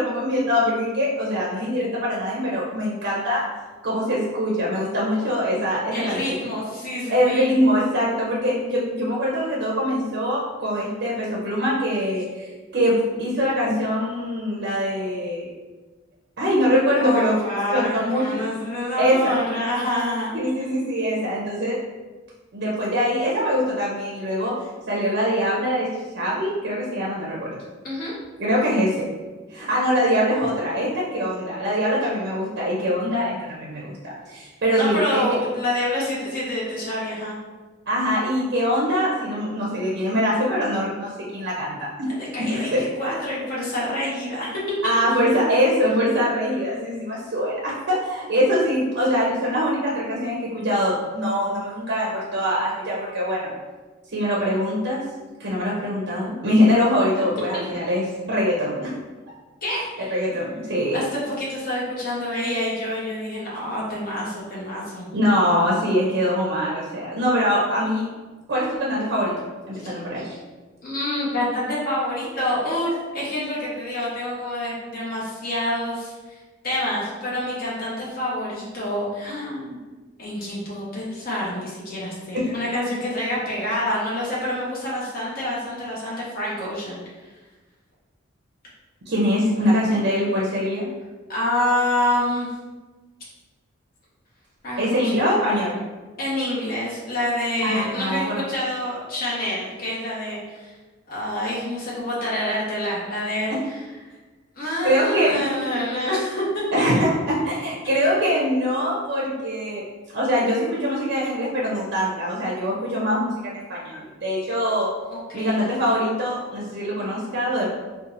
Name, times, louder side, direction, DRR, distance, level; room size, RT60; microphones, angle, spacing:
voice 1, 0.0-3.4 3.8-6.2 7.1-15.5 16.4-17.3 17.7-18.4 19.0-19.4 20.3-21.8 22.5-24.5 24.9-25.9 26.1-27.5 28.4-29.1 29.5-35.2 37.9-42.1 42.4-42.8 44.8-53.5 54.1-55.0 55.4-58.9 60.1-61.0 65.1-68.1 68.5-70.3 82.4-82.6 89.1-90.9 94.8-95.8 97.6-98.4 104.8-105.4 106.7-109.8 110.1-114.9 115.3-117.7, equal, 55° right, -4 dB, 0.6 m, -23 dB
voice 2, 5.9-7.5 17.0-20.3 27.8-28.1 34.8-37.3 42.3-44.6 57.5-57.6 59.6-60.1 60.9-65.1 69.8-69.9 70.8-76.4 76.6-79.8 80.2-87.0 91.3-92.5 94.6-95.2 96.2-100.7 101.1-103.8 104.6-106.6 115.1-115.6, left 1 dB, 50° left, -6 dB, 1.1 m, -27 dB
3.9 x 2.3 x 2.6 m, 1.3 s
head